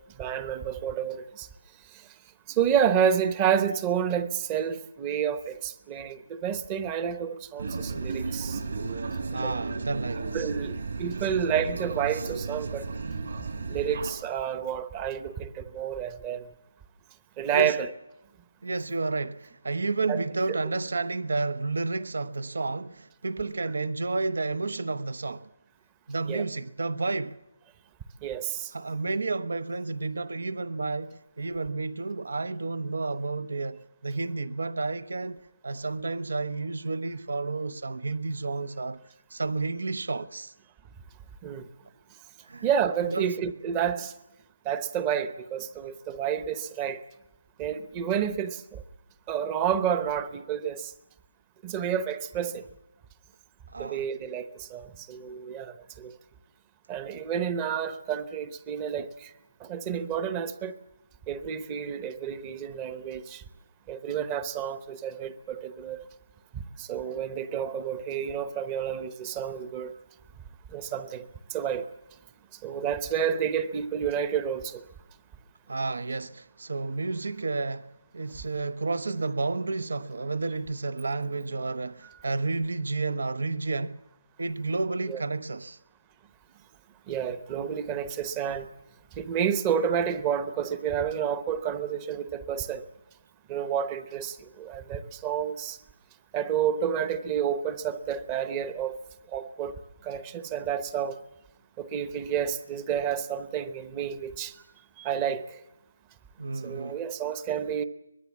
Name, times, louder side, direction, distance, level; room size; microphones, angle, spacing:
voice 1, 0.2-1.5 2.5-8.6 9.3-9.6 10.3-12.8 13.7-16.5 17.4-17.9 20.1-20.2 20.5-20.6 26.3-26.4 28.2-28.7 41.4-41.7 42.6-44.1 44.6-47.0 47.6-48.8 49.3-50.9 51.6-52.6 53.8-56.1 56.9-59.3 59.6-60.7 61.3-63.4 63.9-66.0 66.5-69.9 70.7-71.9 72.6-74.8 85.1-85.2 87.1-88.7 89.2-92.8 93.5-95.8 96.3-99.0 99.3-99.7 100.0-101.2 101.8-104.5 105.0-105.6 106.6-107.8, right 8 dB, 15° right, 0.9 m, -30 dB
sound 1, 7.6-14.1, right 4 dB, 55° right, 4.4 m, -34 dB
voice 2, 9.3-10.5 17.5-17.8 18.6-25.5 26.1-27.4 28.7-39.0 39.3-40.5 42.5-42.7 43.1-43.4 53.7-54.0 75.7-84.0 84.4-85.8 106.4-107.0, right 3 dB, 70° right, 0.9 m, -31 dB
23.5 x 21.0 x 7.3 m
hypercardioid pair, 170°, 0 cm